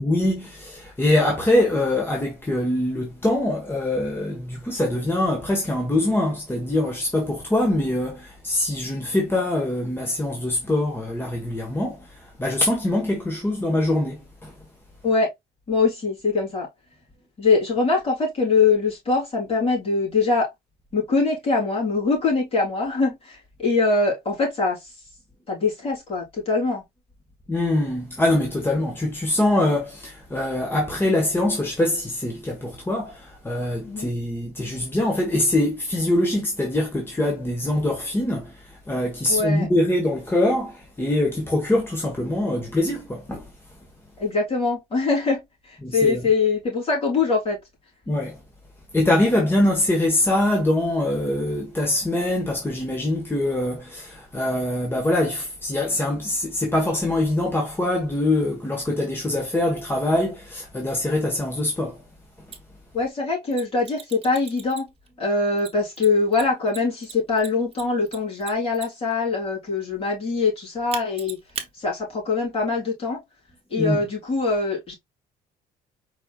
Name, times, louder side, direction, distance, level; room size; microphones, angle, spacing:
voice 1, 0.0-14.5 27.5-43.5 45.8-46.2 48.1-48.4 48.9-62.0 73.8-74.0, left 1 dB, 15° left, 1.4 m, -23 dB
voice 2, 15.7-16.7 17.4-20.5 20.9-24.9 25.5-26.8 33.8-34.1 39.3-39.7 44.2-47.6 62.9-64.9 65.2-71.4 71.7-73.2 73.7-74.9, left 4 dB, 35° left, 3.7 m, -23 dB
Mechanisms, 62.5-62.6 63.5-65.1 65.6-69.1 70.9-71.7, right 6 dB, 35° right, 1.1 m, -37 dB
5.2 x 4.3 x 2.3 m
cardioid pair, 110°, 17 cm